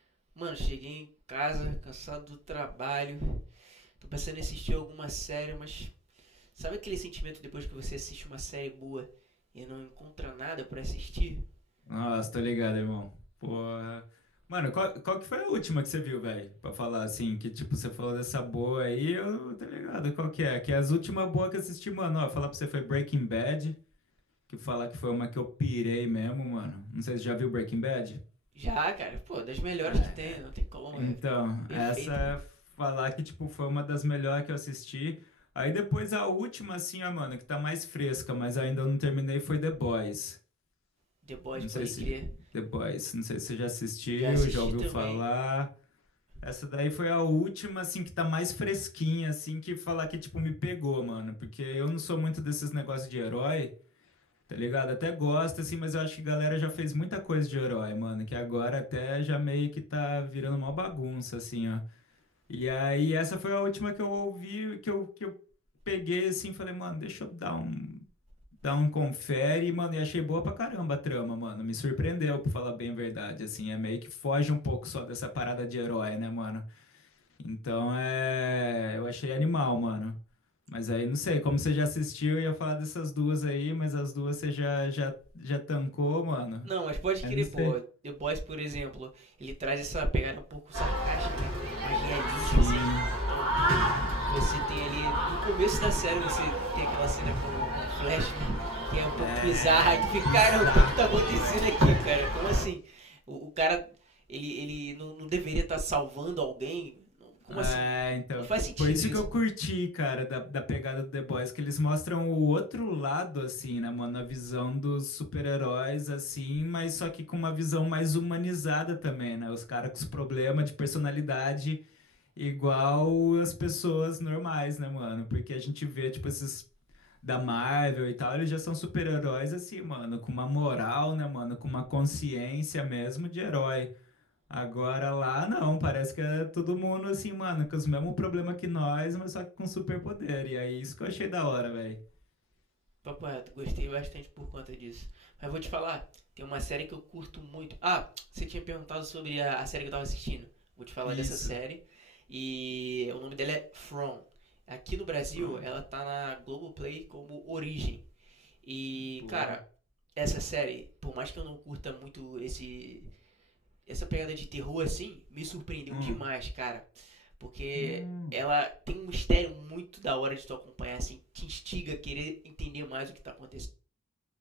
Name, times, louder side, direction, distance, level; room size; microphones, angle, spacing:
voice 1, 0.4-5.9 6.2-9.0 9.5-11.4 28.6-31.2 31.7-32.4 41.3-42.3 44.1-45.2 86.6-92.9 93.3-93.6 94.2-103.8 104.3-107.9 108.3-109.3 143.0-146.0 146.4-148.0 148.3-150.5 150.9-154.2 154.7-158.0 158.3-159.6 160.2-163.1 163.9-168.0 168.3-172.3 172.6-173.1 173.5-173.7, right 2 dB, 30° right, 0.4 m, -33 dB
voice 2, 11.9-13.1 13.4-14.0 14.5-23.7 24.6-28.2 29.9-30.1 30.9-32.4 32.8-33.1 33.4-35.1 35.6-40.4 41.5-42.1 42.5-45.7 46.4-53.7 54.5-61.8 62.5-65.3 65.9-68.0 68.6-76.6 77.4-80.2 80.7-86.7 87.2-87.7 92.4-93.0 99.1-100.0 100.3-101.5 107.5-108.5 108.8-121.8 122.4-126.6 127.2-133.9 134.5-142.0 151.0-151.4 155.4-155.6 158.9-159.5 165.9-166.2 167.7-168.3, left 3 dB, 80° left, 0.5 m, -31 dB
sound 1, 90.7-102.7, equal, 80° right, 1.2 m, -30 dB
2.9 x 2.1 x 2.4 m
head